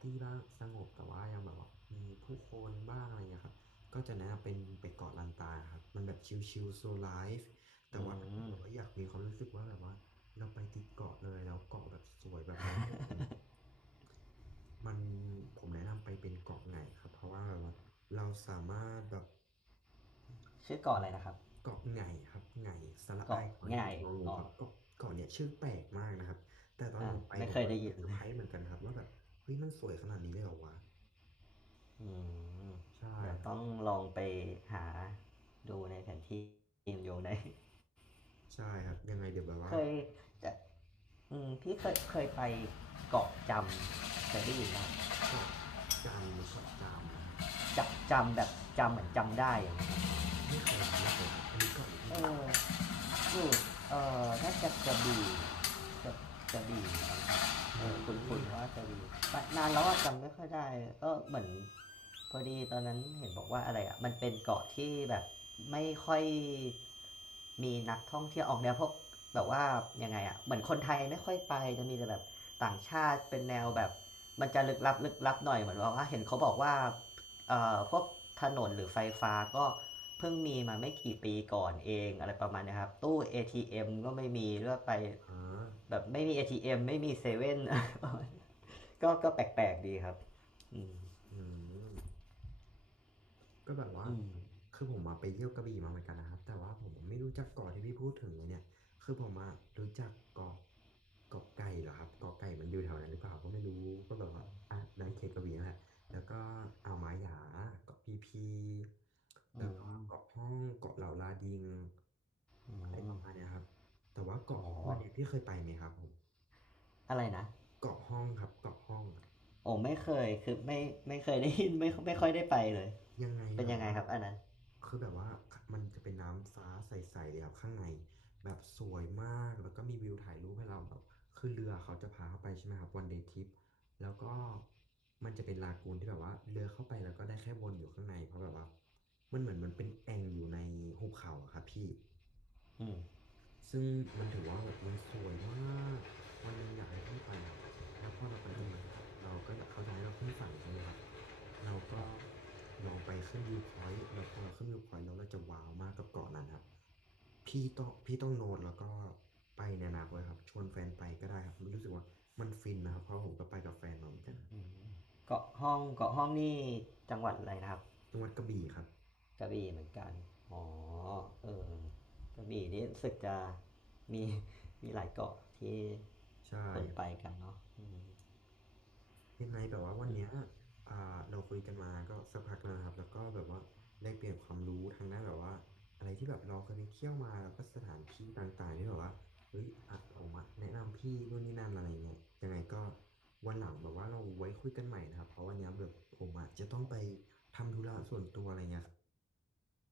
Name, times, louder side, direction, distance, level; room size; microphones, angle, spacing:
voice 1, 0.0-10.0 10.4-13.2 14.8-17.7 18.1-19.2 20.9-21.1 21.6-24.7 25.0-27.8 28.1-29.1 29.5-30.8 33.0-33.5 38.5-39.9 45.3-45.6 46.0-47.3 50.0-52.3 57.7-58.6 73.6-73.8 85.3-85.9 91.3-92.0 93.7-94.2 94.7-100.6 101.3-104.4 104.7-107.8 108.1-108.9 109.6-111.9 112.9-113.7 114.1-116.2 117.8-119.2 123.2-124.1 124.8-133.5 134.0-134.6 135.2-138.7 139.3-142.0 143.6-146.1 146.4-147.6 148.0-151.0 151.6-152.3 152.8-156.6 157.5-159.2 159.6-162.0 162.4-164.5 168.1-168.9 176.4-176.9 179.4-180.5 180.9-183.6 184.0-185.6 186.0-189.1 189.5-192.9 193.4-198.9, right 2 dB, 60° right, 0.7 m, -45 dB
voice 2, 8.0-8.6 12.6-13.3 20.6-21.3 23.3-24.4 27.0-28.2 32.0-32.8 33.2-35.1 35.6-36.5 36.9-37.5 39.7-40.0 40.4-40.6 41.3-42.7 43.1-43.9 44.3-44.9 47.7-50.0 52.1-52.6 53.3-53.6 53.9-55.6 56.0-56.1 56.5-57.4 57.8-61.7 62.3-65.2 65.6-66.7 67.6-68.9 69.3-73.9 74.4-77.0 77.5-78.1 78.4-79.9 80.2-85.2 85.9-88.4 88.7-90.1 90.7-91.1 94.1-94.4 109.5-110.0 112.7-113.2 114.8-114.9 117.1-117.5 119.6-122.9 123.6-124.4 142.8-143.1 148.6-148.8 152.0-152.1 164.5-165.0 165.3-166.8 167.1-167.8 169.4-170.2 170.5-171.9 172.4-173.5 174.1-175.3 175.6-176.0 176.7-178.1, equal, 5° left, 0.5 m, -38 dB
sound 1, 41.8-60.1, left 8 dB, 75° left, 0.4 m, -39 dB
sound 2, 61.3-81.2, left 1 dB, 30° left, 0.8 m, -52 dB
sound 3, 144.1-154.5, left 2 dB, 55° left, 1.1 m, -52 dB
7.8 x 3.3 x 4.0 m
head